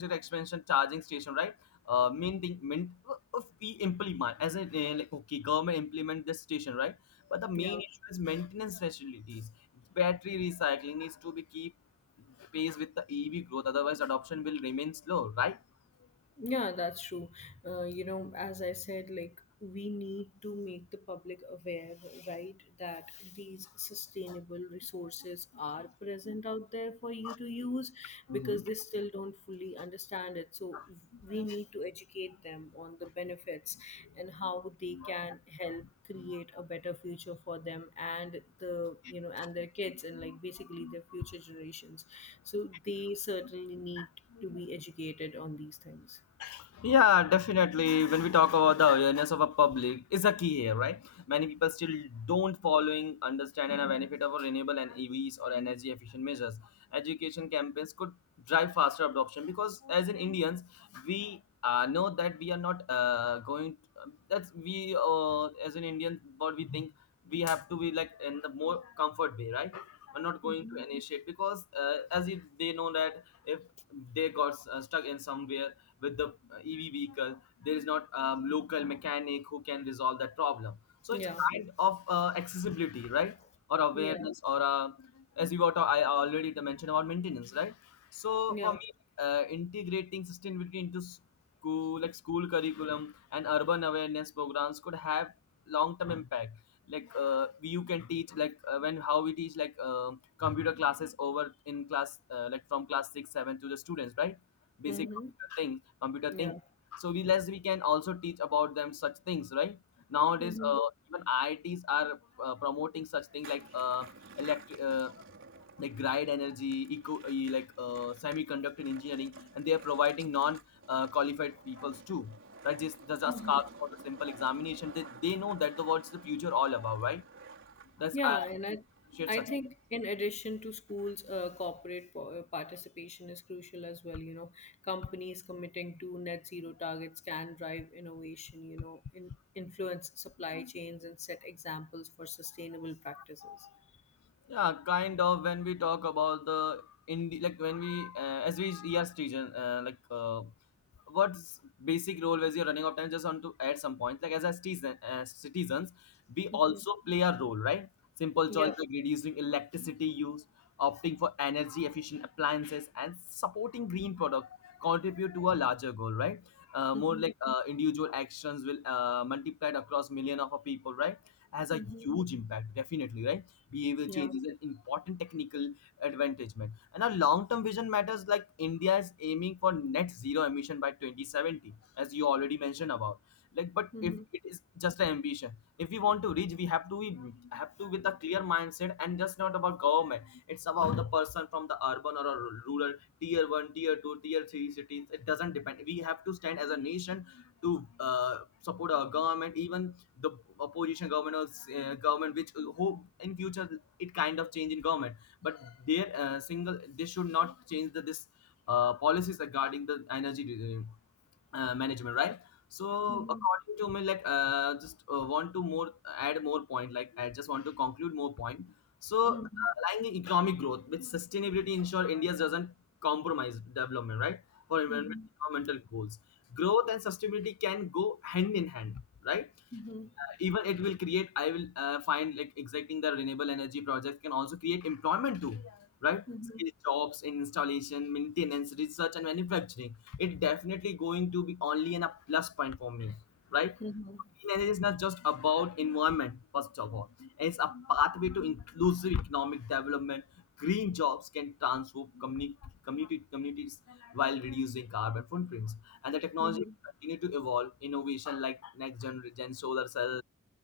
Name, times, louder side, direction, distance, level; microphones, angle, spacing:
voice 1, 0.0-1.5 1.9-7.0 7.3-9.5 10.0-11.7 12.5-15.6 27.2-27.4 28.3-28.6 30.7-30.8 35.0-35.1 39.4-39.5 40.8-40.9 44.0-44.1 44.5-44.6 46.4-56.6 56.9-58.1 58.5-60.7 60.9-66.9 67.3-75.7 76.0-80.8 81.0-83.4 83.7-85.0 85.4-87.7 88.1-88.9 89.2-91.2 91.6-95.3 95.7-96.5 96.9-104.4 104.8-105.1 105.4-106.5 106.9-109.8 110.1-114.1 114.4-115.1 115.8-120.6 120.9-122.3 122.6-123.7 124.0-127.2 128.0-128.5 129.2-129.3 140.5-140.7 143.2-143.6 144.5-150.5 151.1-151.4 151.8-155.9 156.4-157.9 158.2-160.4 160.8-166.4 166.7-171.2 171.5-173.4 173.7-175.7 176.0-181.6 182.0-183.2 183.6-184.2 184.4-185.5 185.8-205.1 205.4-208.2 208.7-210.9 211.5-212.4 212.7-218.7 219.0-222.7 223.0-224.4 224.7-225.1 225.4-226.2 226.5-229.5 230.2-236.2 236.6-243.2 243.5-243.8 244.4-250.2 250.6-252.6 252.9-256.6 257.0-260.2, left 8 dB, 90° left, 0.4 m, -32 dB
voice 2, 16.4-44.1 44.4-46.2 70.4-70.9 81.1-81.5 83.9-84.3 88.5-88.8 104.9-105.3 106.3-106.6 110.4-110.8 123.3-123.6 128.1-128.8 129.3-143.7 156.5-156.8 158.5-158.8 166.9-167.3 171.7-172.1 174.1-174.3 183.9-184.3 213.1-213.5 219.3-219.7 224.9-225.3 229.7-230.1 236.3-236.7 243.8-244.3 256.4-256.8, left 3 dB, 30° left, 1.1 m, -40 dB
Skateboard, 113.3-131.9, right 4 dB, 60° right, 4.9 m, -53 dB
head